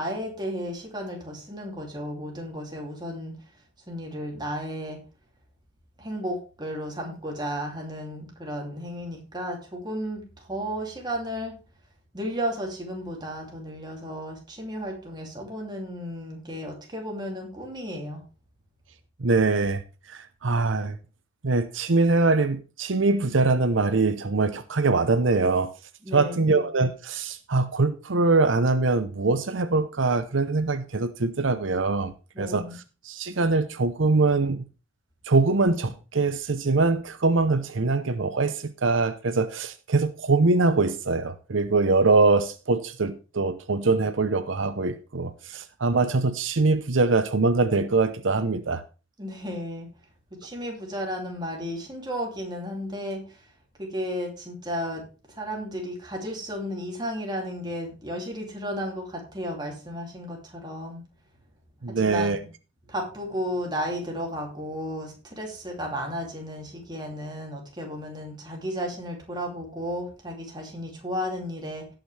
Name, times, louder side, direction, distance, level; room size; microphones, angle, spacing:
voice 1, 0.0-3.4 3.9-5.0 6.0-11.6 12.1-18.2 26.0-26.6 32.3-32.8 49.2-49.9 50.3-53.4 53.8-55.0 55.3-61.0 61.9-62.5 62.9-71.9, equal, 20° right, 2.7 m, -33 dB
voice 2, 19.2-19.8 20.1-21.0 21.4-25.7 26.1-34.6 35.3-48.8 61.8-62.4, right 3 dB, 85° right, 0.8 m, -23 dB
17.5 x 5.9 x 3.3 m
head